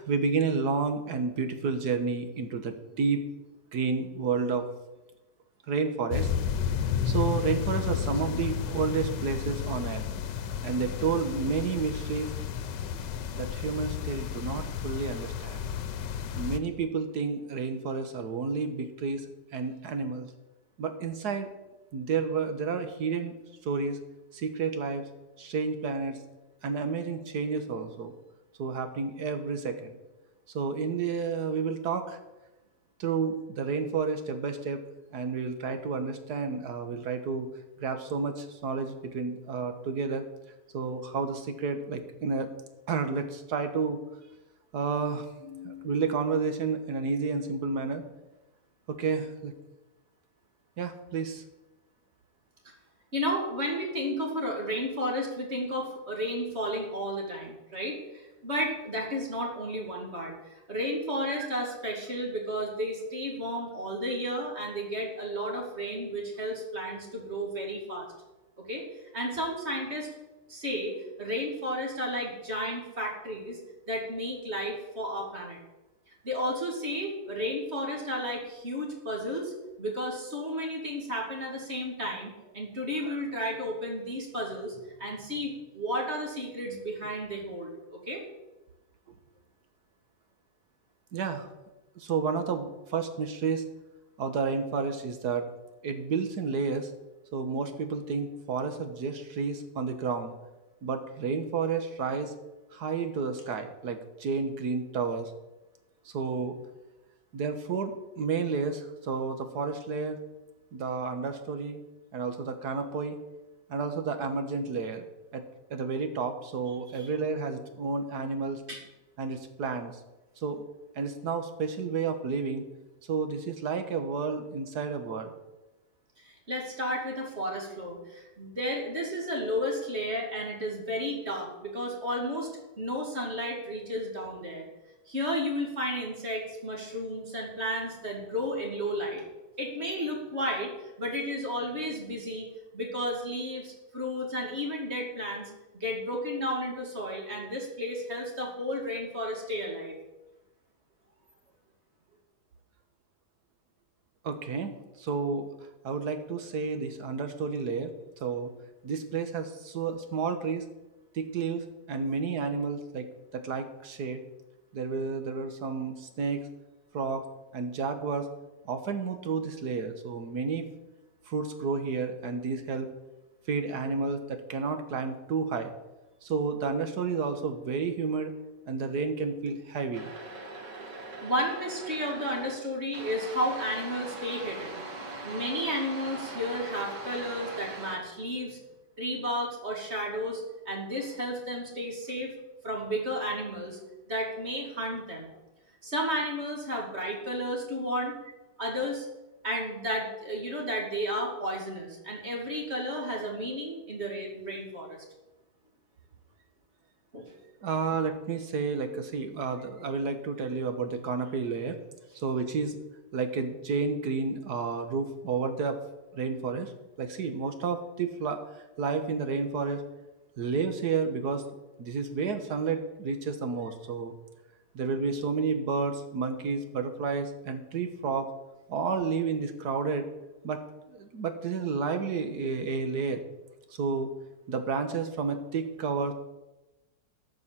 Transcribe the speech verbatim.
We begin a long and beautiful journey into the deep green world of rainforest. So, rainforests are some of the oldest places on earth, and they told many mysteries that humans still do not fully understand. Many people think rainforests are only big trees and animals, but inside there were there are hidden stories, secret lives, strange planets, and amazing changes also. So happening every second. So in the we will talk through the rainforest step by step, and we will try to understand. Uh, we'll try to grab so much knowledge between uh, together. So how the secret, like in a let's try to uh, build a conversation in an easy and simple manner. Okay, like, yeah, please. You know, when we think of a ra- rainforest, we think of rain falling all the time, right? But that is not only one part. Rainforests are special because they stay warm all the year and they get a lot of rain, which helps plants to grow very fast. Okay, and some scientists say rainforests are like giant factories that make life for our planet. They also say rainforests are like huge puzzles because so many things happen at the same time. And today we will try to open these puzzles and see what are the secrets behind they hold. Okay? Yeah. So one of the first mysteries of the rainforest is that it builds in layers. So most people think forests are just trees on the ground, but rainforests rise high into the sky like giant green towers. So there are four main layers. So the forest layer, the understory, and also the canopy, and also the emergent layer at, at the very top. So every layer has its own animals and its plants. So and it's now special way of living. So this is like a world inside a world. Let's start with the forest floor. There, this is the lowest layer and it is very dark because almost no sunlight reaches down there. Here you will find insects, mushrooms, and plants that grow in low light. It may look quiet, but it is always busy because leaves, fruits, and even dead plants get broken down into soil, and this place helps the whole rainforest stay alive. Okay, so I would like to say this understory layer. So this place has so small trees, thick leaves, and many animals like that like shade. There were there were some snakes, frogs, and jaguars often move through this layer. So many f- fruits grow here, and these help feed animals that cannot climb too high. So the understory is also very humid, and the rain can feel heavy. One mystery of the understory is how animals stay hidden. Many animals here have colors that match leaves, tree barks, or shadows, and this helps them stay safe from bigger animals that may hunt them. Some animals have bright colors to warn others, and that uh, you know that they are poisonous. And every color has a meaning in the rain- rainforest. Uh, let me say, like, uh, see, uh, the, I would like to tell you about the canopy layer. So, which is like a giant green uh, roof over the rainforest. Like, see, most of the fla- life in the rainforest lives here because this is where sunlight reaches the most. So, there will be so many birds, monkeys, butterflies, and tree frogs all live in this crowded, but but this is lively a, a layer. So, the branches from a thick cover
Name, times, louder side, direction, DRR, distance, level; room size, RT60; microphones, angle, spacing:
voice 1, 0.0-3.2 3.7-4.6 5.7-6.3 7.0-10.0 10.6-12.3 13.3-15.6 16.3-19.2 19.5-20.3 20.8-21.5 21.9-23.3 23.6-24.0 24.3-25.0 25.4-26.2 26.6-28.1 28.6-30.0 30.5-32.2 33.0-34.8 35.1-37.5 37.8-40.2 40.7-42.5 42.9-44.0 44.7-45.2 45.6-48.0 48.9-49.5 50.8-51.4 83.1-83.2 91.1-91.5 92.0-93.6 94.2-95.5 95.8-96.9 97.3-100.3 100.8-102.3 102.7-105.3 106.1-106.5 107.3-110.2 110.7-111.8 112.1-113.2 113.7-115.0 115.3-115.4 115.7-118.6 119.2-119.9 120.4-120.6 121.0-122.7 123.1-125.3 154.2-155.5 155.8-157.9 158.2-158.5 158.8-160.6 161.1-163.1 163.3-164.2 164.7-166.4 166.9-167.2 167.5-168.3 168.6-170.6 171.3-172.9 173.5-175.7 176.2-178.3 178.7-180.1 207.6-211.8 212.1-212.7 213.1-215.8 216.1-216.7 217.0-218.4 218.8-219.8 220.4-221.4 221.8-224.1 224.7-228.3 228.7-230.1 230.4-230.6 230.9-233.2 233.8-234.1 234.5-236.1, right 5 dB, 70° right, 8 dB, 1.7 m, -31 dB
sound 1, 6.1-16.6, left 8 dB, 85° left, 1.4 m, -32 dB
voice 2, 45.4-45.9 53.1-68.1 68.7-68.8 69.1-70.1 70.5-73.6 73.9-75.6 76.2-79.5 79.8-88.2 116.9-117.1 118.7-118.8 126.2-132.5 132.8-134.7 135.1-139.2 139.6-140.7 141.0-142.5 142.7-150.0 181.2-184.8 185.2-188.6 189.0-192.3 192.6-193.8 194.1-195.4 195.8-198.2 198.6-199.1 199.4-205.0 207.1-207.3, equal, 40° right, 0 dB, 2.6 m, -33 dB
sound 2, 179.9-182.5 182.9-187.9, right 2 dB, 85° right, 2.4 m, -41 dB
14.0 x 5.5 x 7.3 m, 1.0 s
omnidirectional pair, 1.8 m